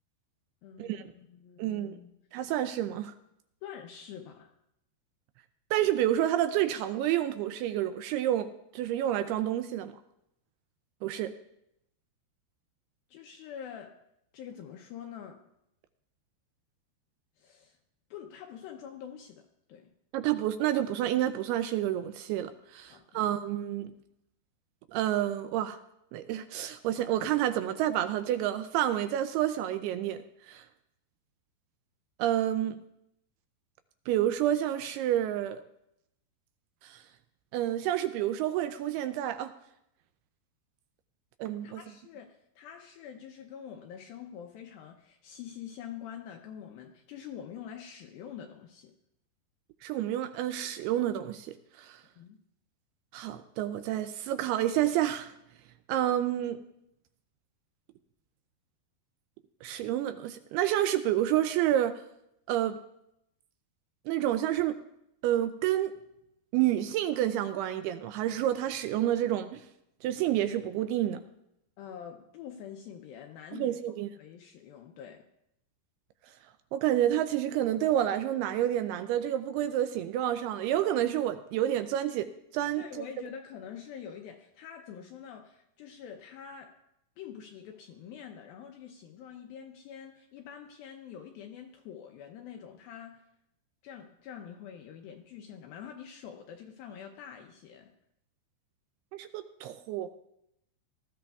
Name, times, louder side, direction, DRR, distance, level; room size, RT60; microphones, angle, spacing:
voice 1, 0.6-2.1 3.6-4.5 13.1-13.9 14.3-15.4 17.4-17.8 18.1-19.9 22.9-23.2 41.6-48.9 52.2-52.4 71.8-75.2 82.7-86.8 87.2-93.2 93.8-97.9, left 8 dB, 80° left, 3 dB, 2.1 m, -46 dB
voice 2, 1.6-2.0 2.3-3.1 5.7-10.0 11.0-11.3 20.1-23.9 24.9-25.8 26.1-30.6 32.2-32.8 34.1-35.6 36.8-37.0 37.5-39.5 41.4-41.8 49.8-52.0 53.1-55.3 55.9-56.6 59.6-62.0 62.5-62.8 64.1-64.8 65.2-65.9 66.5-69.6 70.0-71.2 73.5-74.1 76.7-83.1 99.1-100.1, right 12 dB, 80° right, 9 dB, 2.4 m, -29 dB
19.0 x 13.0 x 2.4 m, 0.81 s
omnidirectional pair, 4.9 m